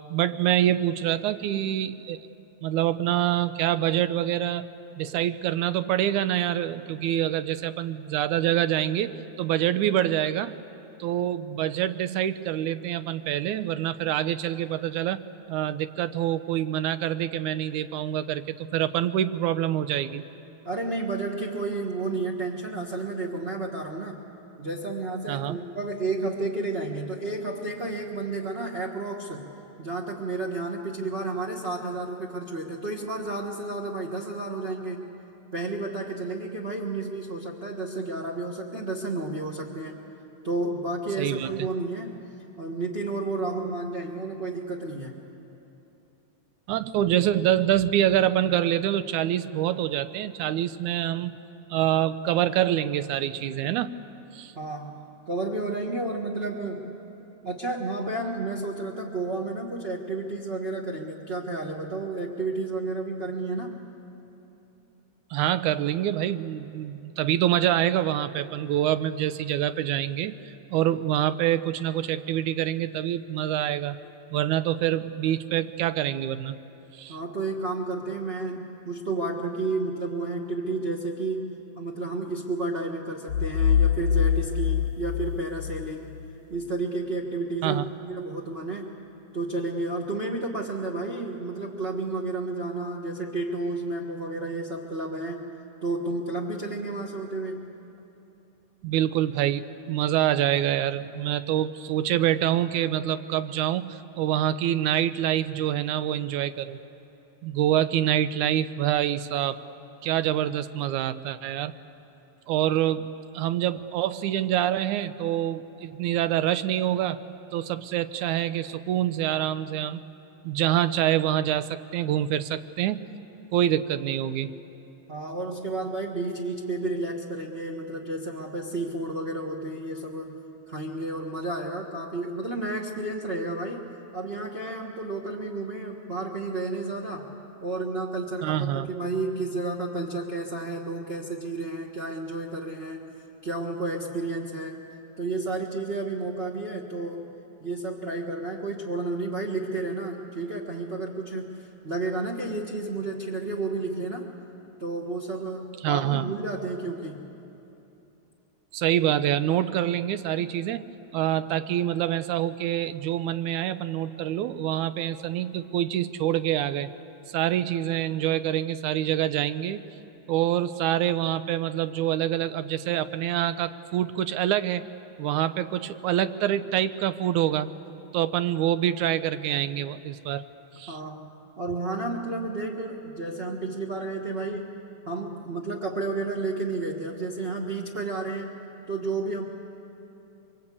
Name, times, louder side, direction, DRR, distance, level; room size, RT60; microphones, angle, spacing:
voice 1, 0.1-2.2 2.6-4.7 5.0-10.6 11.0-20.2 25.3-25.6 41.2-41.7 46.7-51.4 51.7-54.0 54.3-54.5 65.3-70.4 70.7-74.0 74.3-76.6 77.0-77.2 87.6-87.9 98.8-106.8 107.4-109.6 110.0-111.7 112.5-113.1 113.3-117.2 117.5-120.0 120.4-123.1 123.5-124.5 138.4-138.9 155.8-156.3 158.7-166.9 167.3-169.8 170.3-174.9 175.2-177.7 178.1-180.4 180.8-181.0, right 12 dB, 85° right, 12 dB, 2.2 m, -26 dB
voice 2, 20.6-24.2 24.6-29.4 29.8-35.0 35.5-40.0 40.4-42.2 42.6-45.2 54.5-56.9 57.4-63.8 77.1-86.1 86.5-88.9 89.3-95.5 95.8-97.7 125.1-130.4 130.7-137.3 137.6-143.0 143.4-144.8 145.2-147.2 147.6-154.3 154.8-157.2 180.9-184.7 185.1-188.5 188.9-189.5, right 2 dB, 35° right, -2 dB, 1.0 m, -31 dB
sound 1, 83.3-86.2, left 7 dB, 75° left, 1.9 m, -24 dB
25.0 x 23.5 x 8.5 m, 2.9 s
omnidirectional pair, 3.4 m